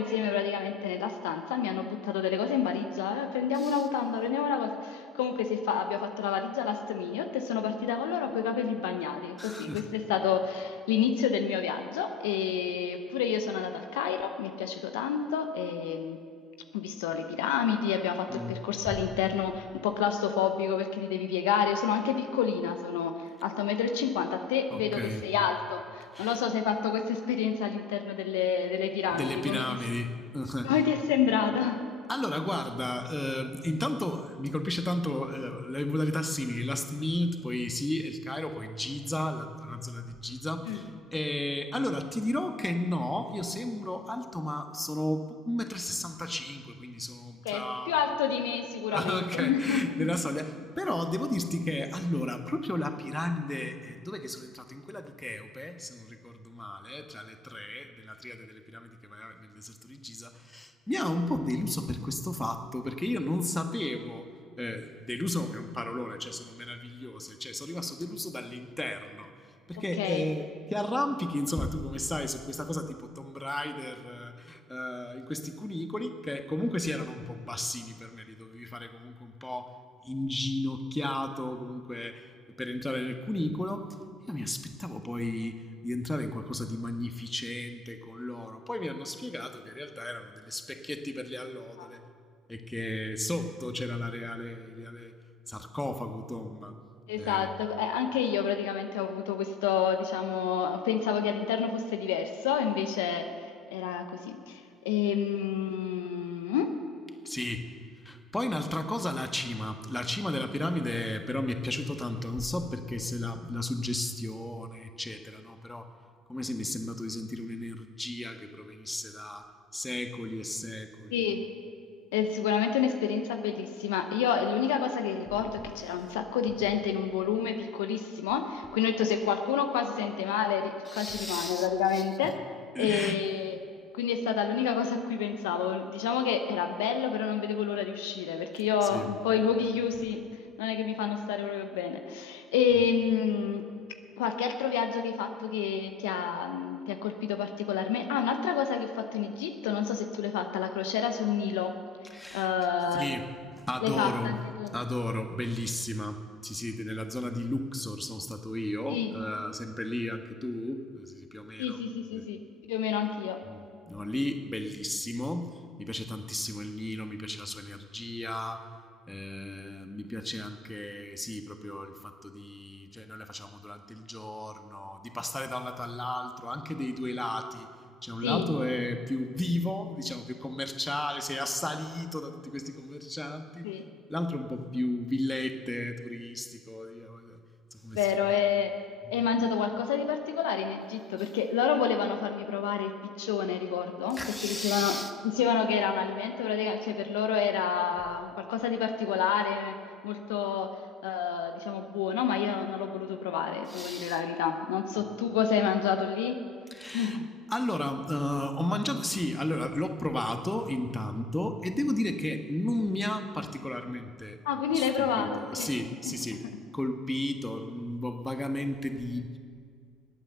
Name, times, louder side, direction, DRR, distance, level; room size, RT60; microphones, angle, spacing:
voice 1, 0.0-16.2 16.7-29.6 30.6-31.8 40.7-40.8 47.4-50.1 70.0-70.3 91.8-91.9 97.1-106.7 121.1-121.5 122.1-132.5 132.8-133.6 134.0-140.2 140.6-143.6 144.2-151.7 152.3-153.1 153.8-154.7 158.9-159.2 161.6-162.4 162.7-163.4 178.2-178.5 183.6-183.8 187.9-188.7 189.1-192.9 193.2-195.0 195.2-199.8 200.0-200.7 201.0-206.4 206.9-207.3 214.4-215.7 216.1-216.2, left 8 dB, 85° left, 7 dB, 0.7 m, -29 dB
voice 2, 9.4-9.8 18.3-18.5 18.9-19.0 24.7-25.2 26.1-26.4 29.1-30.7 32.1-47.9 48.9-64.3 64.6-69.3 69.7-79.7 80.0-82.3 82.6-83.9 84.3-92.0 92.5-95.1 95.5-96.7 97.2-97.5 107.2-107.7 108.0-115.9 116.3-121.3 125.3-125.4 130.9-131.7 131.9-132.0 132.7-133.2 138.9-139.2 152.1-152.5 152.9-153.3 153.6-154.4 154.7-161.8 162.1-162.2 163.5-168.6 169.1-177.7 178.0-183.7 184.1-187.4 187.7-188.0 189.0-189.1 191.2-191.3 194.1-195.1 203.7-204.2 206.7-207.2 207.5-214.4 214.7-216.4 216.7-219.4, left 1 dB, 10° left, 6 dB, 1.6 m, -34 dB
19.5 x 8.8 x 6.9 m, 2.1 s
hypercardioid pair, 60°, 0 cm